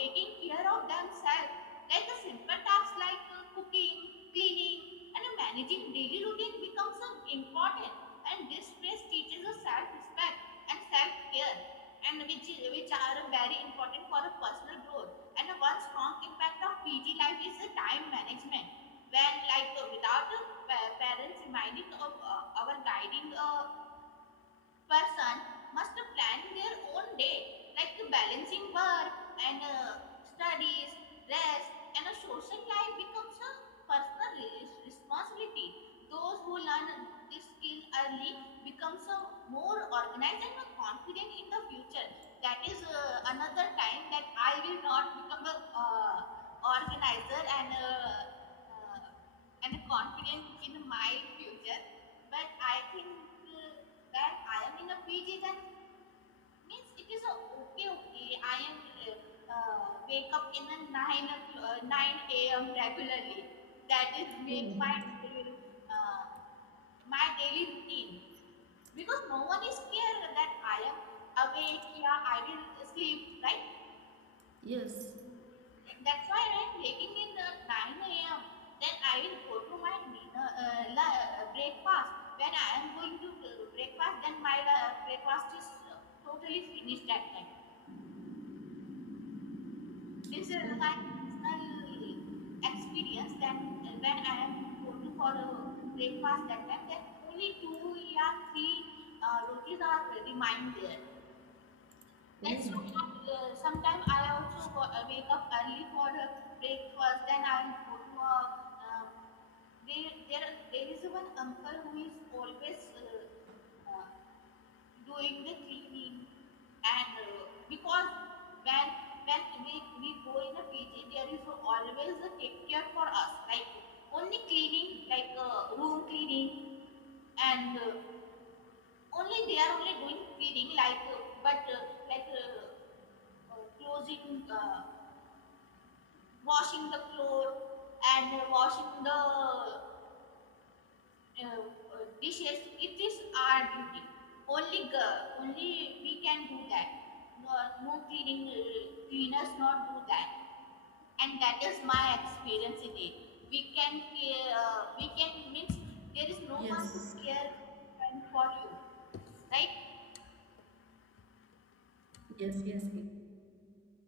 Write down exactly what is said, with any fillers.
taking care of themselves, like a simple tasks like uh, cooking, cleaning, and uh, managing daily routine becomes uh, important. And this phase teaches us self-respect and self-care, and which which are very important for a personal growth. And uh, one strong impact of P G life is uh, time management. When like uh, without uh, pa- parents reminding of uh, our guiding uh, person must plan their own day, like balancing work and uh, studies, rest, and a social life becomes a personal re- responsibility. Those who learn this skill early becomes a more organized and uh, confident in the future. That is uh, another time that I will not become a uh, organizer and uh, uh, and confident in my future. But I think uh, that I am in a P G, then means it is a okay, okay. I am uh, uh, wake up in a nine o'clock- uh, nine a m regularly. That is make my uh, my daily routine, because no one is scared that I am awake. Yeah, I will sleep, right? Yes. That's why I'm waking in the nine a m. Then I will go to my dinner, uh, la- uh, breakfast. When I am going to uh, breakfast, then my uh, breakfast is uh, totally finished that time. This is my personal experience that uh, when I am going for a breakfast that time, then only two or three uh, rotis are remain there. Then so, Yeah. uh, sometimes I also go, uh, wake up early for uh, breakfast. Then I go to a uh, there, there there is one uncle who is always uh, uh, doing the cleaning, and uh, because when when we, we go in a P G, there is always a take care for us, like only cleaning, like uh, room cleaning, and uh, only they are only doing cleaning, like uh, but uh, like uh, uh, closing, uh, washing the floor and uh, washing the uh, uh, dishes. It is our duty. Only girl, only we can do that. No, no cleaning uh, cleaners not do that. And that is my experience in it. We can uh, we can means there is no one to Yes. care for you, right? Yes. Yes.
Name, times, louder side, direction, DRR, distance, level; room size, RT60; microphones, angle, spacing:
voice 1, 0.0-1.6 1.9-4.9 5.1-11.7 12.0-18.7 19.1-23.7 24.9-25.4 25.7-30.0 30.4-30.9 31.3-33.6 33.9-35.7 36.1-48.3 48.7-49.1 49.6-51.9 52.3-55.7 56.6-63.5 63.9-66.5 67.0-68.5 68.9-74.1 75.4-91.0 91.4-102.6 103.0-139.9 141.3-144.1 144.4-147.0 147.4-150.4 151.1-153.2 153.4-156.9 157.2-157.7 158.0-160.6 162.1-162.3, left 8 dB, 90° left, 12 dB, 0.3 m, -36 dB
voice 2, 64.5-64.9 74.6-75.1 75.9-76.0 88.4-88.5 90.2-90.4 90.6-91.0 101.9-102.0 102.4-103.0 113.5-113.6 124.9-125.0 133.3-133.4 135.8-135.9 136.3-136.4 156.5-157.1 162.3-163.0, right 2 dB, 65° right, 9 dB, 0.4 m, -41 dB
sound 1, 87.9-96.5, equal, 40° right, 1.1 m, -45 dB
8.7 x 7.7 x 2.3 m, 2.7 s
head